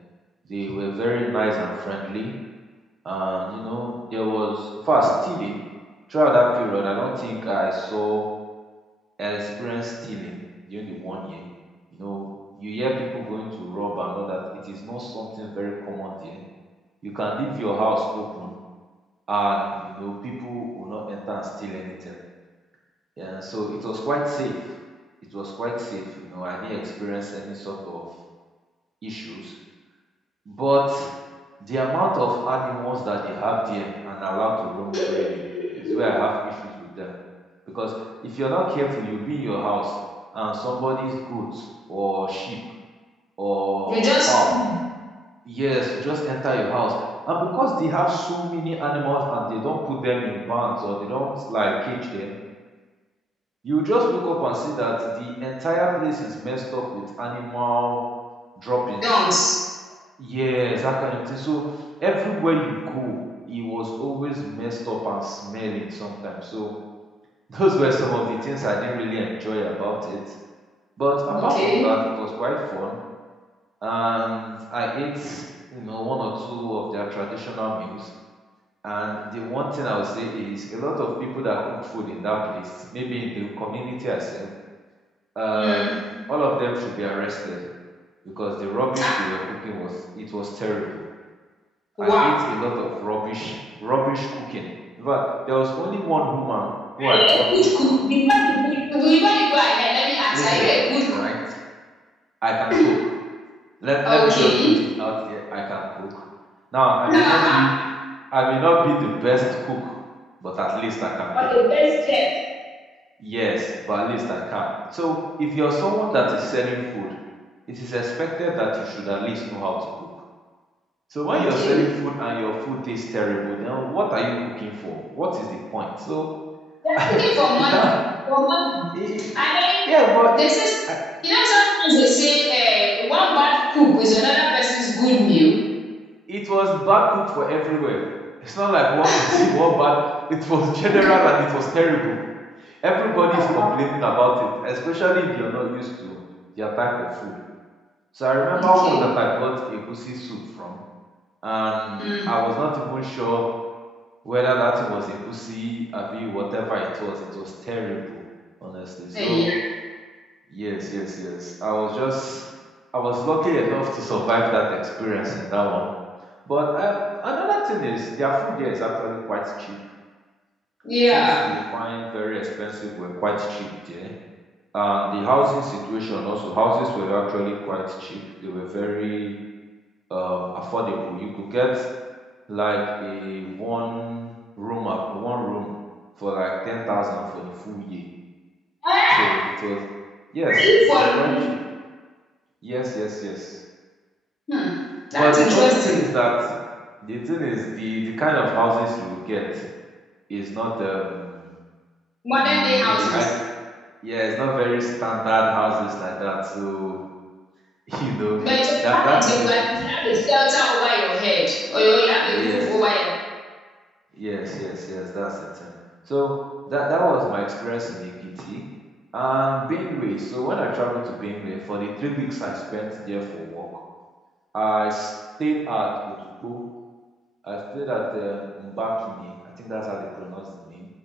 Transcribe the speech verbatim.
They were very nice and friendly. And you know, there was, in fact, stealing throughout that period. I don't think I saw I experienced stealing during the one year. You know, you hear people going to rob and all that. It is not something very common there. You can leave your house open, and you know people will not enter and steal anything. Yeah, so it was quite safe. It was quite safe. You know, I didn't experience any sort of issues. But the amount of animals that they have there and allowed to roam freely is where I have issues with them. Because if you're not careful, you'll be in your house and somebody's goats or sheep You or just cow, yes, just enter your house. And because they have so many animals and they don't put them in barns or they don't like cage them, you just look up and see that the entire place is messed up with animal droppings. dance. Yes, that kind of thing. So everywhere you go, it was always messed up and smelling sometimes. So those were some of the things I didn't really enjoy about it. But apart from Okay. that, it was quite fun. And I ate, you know, one or two of their traditional meals. And the one thing I would say is a lot of people that cook food in that place, maybe in the community itself, um, Mm. all of them should be arrested because the rubbish they were cooking was it was terrible. I ate a Wow. lot of rubbish, rubbish cooking. In fact, there was only one woman who Are had you a brought good me cook? food. Before you go, before you go ahead, let me ask, are you Listen, a good cook? right? I can cook. Let, let me just put it Okay. out there. I can cook. Now, I may not be I may not be the best cook, but at least I can Or the cook. best chef. Yes, but at least I can. So if you're someone that is selling food, it is expected that you should at least know how to cook. So when you're selling Okay. food and your food tastes terrible, then what are you cooking for? What is the point? So They're cooking for you money. can't. For money. eh, I mean, Yeah, but this is, I, you know, sometimes they say uh, one bad cook is another person's good meal. it was bad cooked for everywhere. It's not like one person, one bad. It was general and it was terrible. Everybody is complaining about it, especially if you're not used to their type of food. So I remember one that Okay. I got a goosey soup from, and I was Mm. not even sure whether that was a goosey, abi whatever it was. It was terrible, honestly. Uh, So yeah. yes, yes, yes. I was just I was lucky enough to survive that experience in that one. But um, another thing is their food there is actually quite cheap. Things you Yeah. find very expensive were quite cheap there. And the housing situation also, houses were actually quite cheap. They were very um, affordable. You could get like a one room up one room for like ten thousand for the full year. So Eh? it was yes, Sleep it was for quite cheap. Yes, yes, yes. hmm. But That's the only thing is interesting. that the thing is the the kind of houses you will get is not um Modern day the the high houses. yeah, it's not very standard houses like that. So you know But you that have that is a, you just have a shelter over your head, or you you have a roof yes, over your head. yes, yes, yes. That's the thing. So that that was my experience in Ekiti and Benue. So when I traveled to Benue for the three weeks I spent there for work, I stayed at Otukpo. I stayed at um, Mbakini. I think that's how they pronounce the name.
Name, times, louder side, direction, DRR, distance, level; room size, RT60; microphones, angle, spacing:
voice 1, 0.5-2.3 3.0-5.6 6.1-8.2 9.2-10.4 10.7-11.4 11.9-12.3 12.6-14.4 14.6-16.4 17.0-18.5 19.3-22.2 23.2-24.5 25.3-28.0 29.0-29.5 30.5-31.1 31.6-35.4 35.7-36.7 37.0-37.1 37.7-37.9 38.2-40.0 40.3-42.6 43.4-44.5 45.5-46.9 47.3-52.3 53.6-58.0 58.6-59.1 60.2-61.6 62.0-63.2 63.5-66.7 67.5-70.4 71.0-73.0 73.8-75.5 75.7-78.1 78.8-84.5 85.4-87.6 88.4-89.9 90.2-91.0 92.0-94.7 95.0-96.7 97.0-98.0 100.3-100.7 101.0-101.6 102.4-102.9 103.8-104.7 105.0-106.2 106.7-107.7 108.3-110.0 110.4-111.3 113.2-117.1 117.7-119.9 121.1-126.3 127.0-127.2 127.7-127.9 128.9-129.3 129.9-130.3 130.9-131.0 136.3-138.0 138.4-140.0 140.3-142.2 142.6-146.2 146.6-147.3 148.1-150.8 151.4-153.5 154.2-158.2 158.6-159.4 160.5-162.5 162.9-165.8 166.5-169.8 171.1-174.1 174.7-179.3 180.1-181.9 182.5-185.7 186.2-188.0 189.2-189.8 190.3-190.6 190.9-191.6 192.6-193.6 195.1-196.5 197.0-199.7 200.3-201.6 202.4-203.3 204.0-207.0 207.9-208.4 208.8-209.5 212.2-212.7 214.2-215.7 216.1-216.3 216.7-218.6 219.1-223.7 224.5-225.1 225.4-226.2 226.4-226.6 227.4-230.9, right 1 dB, 50° right, -2 dB, 0.4 m, -24 dB
voice 2, 35.5-36.0 43.9-44.7 59.0-59.5 71.3-71.8 85.5-85.9 89.0-89.1 92.0-92.3 97.0-101.0 102.7-102.9 104.0-104.7 107.1-107.6 111.3-112.2 116.1-116.2 121.3-121.8 126.8-127.8 128.3-128.9 129.2-129.8 130.4-130.7 131.2-135.5 139.0-139.4 140.9-141.1 143.3-143.7 148.5-149.0 152.0-152.3 159.1-159.6 170.8-171.6 188.8-189.3 190.5-191.4 194.5-194.7 195.1-196.0 202.2-203.2 208.4-213.1, left 1 dB, 45° left, -8 dB, 1.0 m, -19 dB
2.6 x 2.1 x 2.4 m, 1.4 s
cardioid pair, 90°, 0 cm